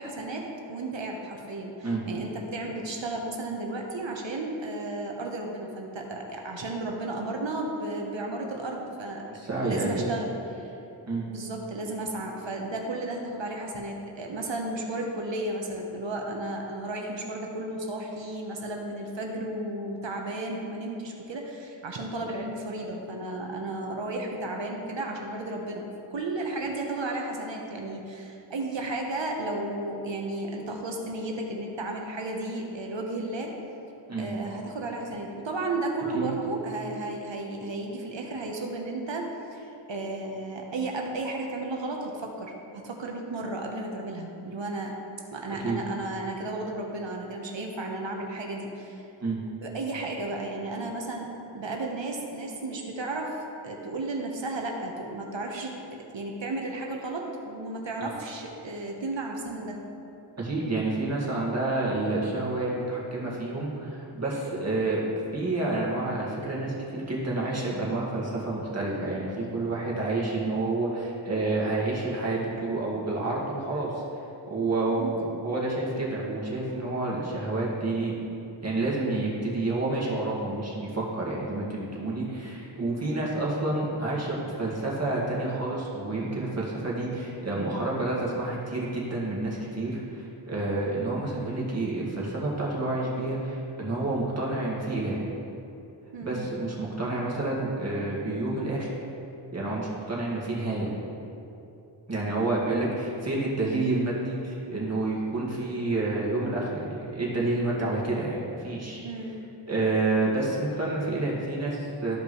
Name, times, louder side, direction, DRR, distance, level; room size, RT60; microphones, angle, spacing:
voice 1, 0.0-9.3 9.6-10.7 11.3-33.5 34.2-44.9 45.3-49.1 49.6-55.7 56.1-59.8 74.9-75.1 83.0-83.3 96.1-96.4 109.0-109.4, right 2 dB, 70° right, 1 dB, 1.0 m, -33 dB
voice 2, 9.3-10.1 11.1-11.2 34.1-34.3 36.1-36.3 45.6-45.8 49.2-49.4 58.0-58.1 60.4-65.0 65.3-74.0 74.5-78.1 78.6-95.2 96.2-98.9 99.5-100.9 102.1-109.0 109.7-112.2, right 2 dB, 35° right, -5 dB, 1.9 m, -29 dB
13.5 x 5.3 x 3.1 m, 2.8 s
wide cardioid pair, 95°, 46 cm